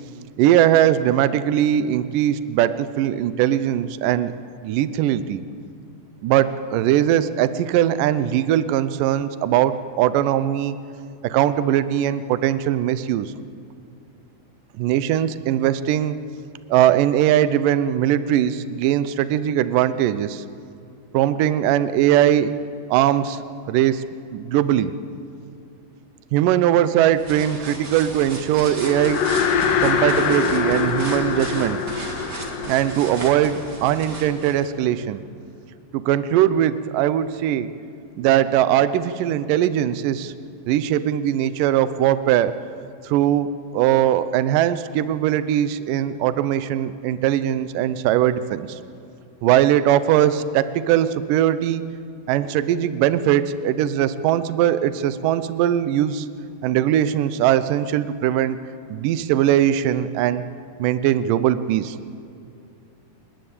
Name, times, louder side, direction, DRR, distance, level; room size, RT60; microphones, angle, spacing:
voice 1, 0.4-4.3 4.6-5.4 6.2-10.8 11.2-13.3 14.8-16.2 16.7-20.4 21.1-22.5 22.9-23.4 23.7-24.0 24.3-24.9 26.3-29.2 29.8-31.8 32.7-35.2 35.9-37.7 38.2-40.3 40.7-42.5 43.0-43.5 43.7-48.8 49.4-51.8 52.3-56.3 56.6-58.6 58.9-60.4 60.8-62.0, right 11 dB, 75° right, 13 dB, 2.2 m, -20 dB
sound 1, 26.9-34.7, right 2 dB, 30° right, 2.6 m, -35 dB
sound 2, 28.7-34.1, left 6 dB, 70° left, 2.9 m, -24 dB
29.5 x 11.5 x 8.8 m, 2.5 s
omnidirectional pair, 4.2 m